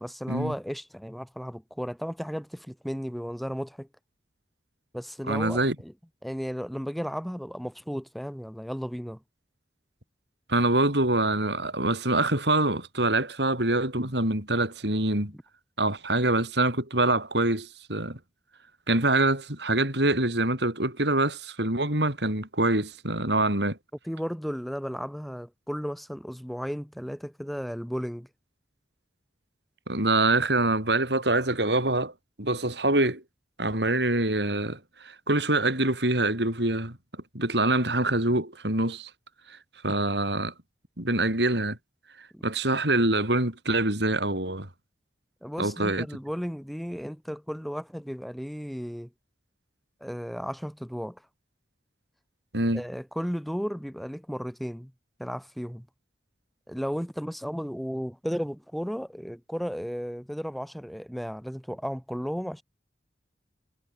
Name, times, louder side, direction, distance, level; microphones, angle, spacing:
voice 1, 0.0-3.9 4.9-5.9 6.2-9.2 24.0-28.3 42.3-42.4 45.4-49.1 50.0-51.2 52.7-54.9 55.2-55.9 56.7-62.6, equal, ahead, 2.6 m, -34 dB
voice 2, 5.3-5.8 10.5-15.3 15.8-18.2 18.9-23.8 29.9-32.1 32.4-33.2 33.6-37.0 37.3-39.1 39.8-40.5 41.0-41.8 42.4-44.7 45.6-46.1 52.5-52.8, right 2 dB, 70° right, 7.5 m, -25 dB
head